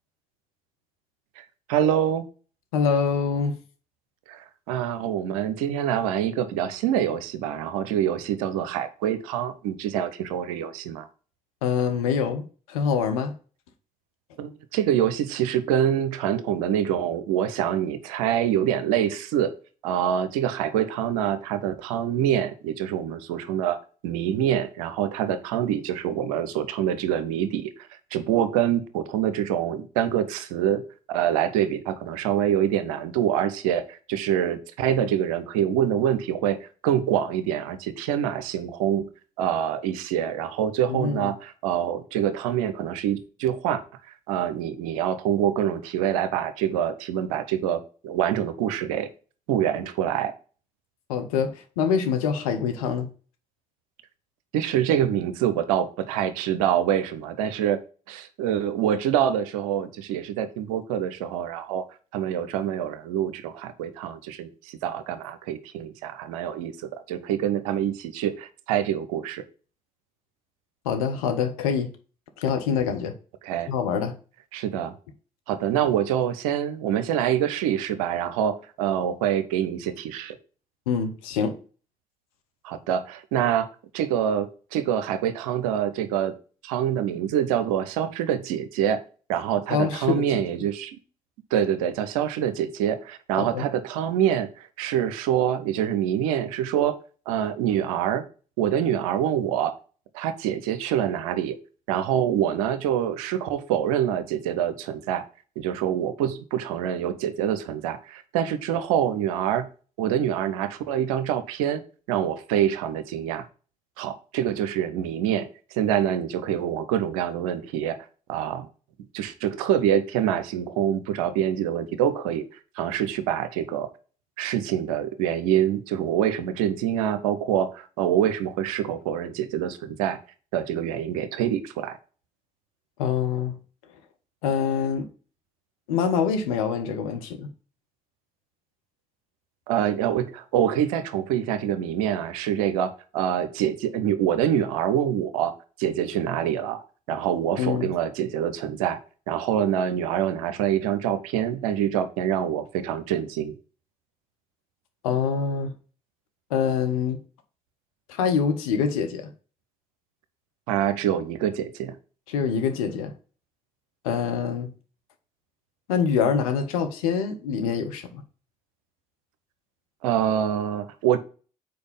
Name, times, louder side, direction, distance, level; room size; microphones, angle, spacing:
voice 1, 1.4-2.2 4.3-11.1 14.4-19.5 19.8-23.8 24.0-30.8 31.1-39.1 39.4-43.8 44.3-49.1 49.5-50.3 54.5-57.8 58.1-61.8 62.1-66.7 67.1-69.4 73.4-73.7 74.5-75.0 75.5-80.3 82.6-83.7 83.9-86.3 86.6-89.0 89.3-91.0 91.5-97.0 97.3-98.2 98.6-99.7 100.1-101.6 101.9-105.3 105.6-109.7 110.0-111.8 112.1-113.5 114.0-118.0 118.3-118.7 119.1-122.4 122.8-123.9 124.4-130.2 130.5-132.0 139.7-145.5 145.8-149.0 149.3-153.5 160.7-162.0 170.0-171.2, right 10 dB, 85° right, 0.6 m, -25 dB
voice 2, 2.7-3.6 11.6-12.4 12.7-13.3 40.9-41.3 51.1-53.1 70.8-71.9 72.4-73.1 73.7-74.1 80.9-81.6 89.7-90.3 93.4-93.7 133.0-133.5 134.4-135.1 135.9-137.5 147.6-147.9 155.0-155.7 156.5-157.2 158.1-159.3 162.3-163.1 164.0-164.7 165.9-168.2, left 6 dB, 90° left, 0.8 m, -25 dB
5.1 x 4.6 x 5.2 m
hypercardioid pair, 40°, 18 cm